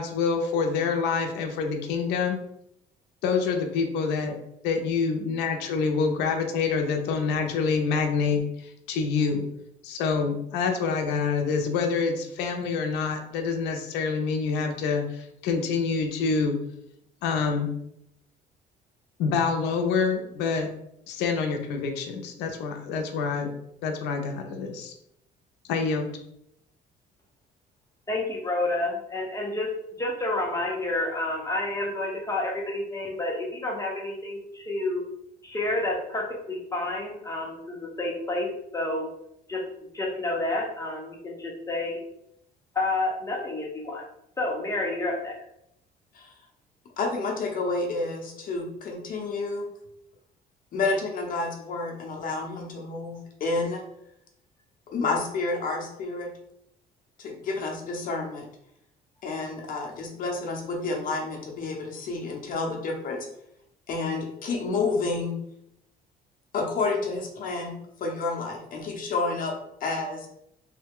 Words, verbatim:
God's will for their life and for the kingdom, those are the people that that you naturally will gravitate, or that they'll naturally magnate to you. So that's what I got out of this. Whether it's family or not, that doesn't necessarily mean you have to continue to um, bow lower, but stand on your convictions. That's where I, that's where I that's what I got out of this. I yield. Thank you, Rhoda. And and just just a reminder, um, I am going to call everybody's name, but if you don't have anything to share, that's perfectly fine. Um, this is a safe place, so just just know that. Um, you can just say uh, nothing if you want. So, Mary, you're up next. I think my takeaway is to continue meditating on God's word and allowing him to move in my spirit, our spirit, to giving us discernment and uh, just blessing us with the enlightenment to be able to see and tell the difference and keep moving according to his plan for your life and keep showing up as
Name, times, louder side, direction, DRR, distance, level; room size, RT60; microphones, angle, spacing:
voice 1, 0.0-2.4 3.2-4.4 4.6-9.4 9.8-16.6 17.2-17.7 19.2-20.7 21.1-23.5 23.8-24.9 25.7-26.1, left 5 dB, 90° left, 4 dB, 0.5 m, -26 dB
voice 2, 28.1-29.7 30.0-35.0 35.4-39.1 39.5-39.6 39.9-42.0 42.7-44.0 44.4-45.3, left 2 dB, 20° left, -1 dB, 0.9 m, -29 dB
voice 3, 47.0-49.7 50.7-53.8 54.9-56.3 57.2-58.5 59.2-63.3 63.9-65.3 66.5-70.3, left 3 dB, 55° left, 1 dB, 0.8 m, -30 dB
3.2 x 2.2 x 3.5 m, 0.78 s
cardioid pair, 110°, 17 cm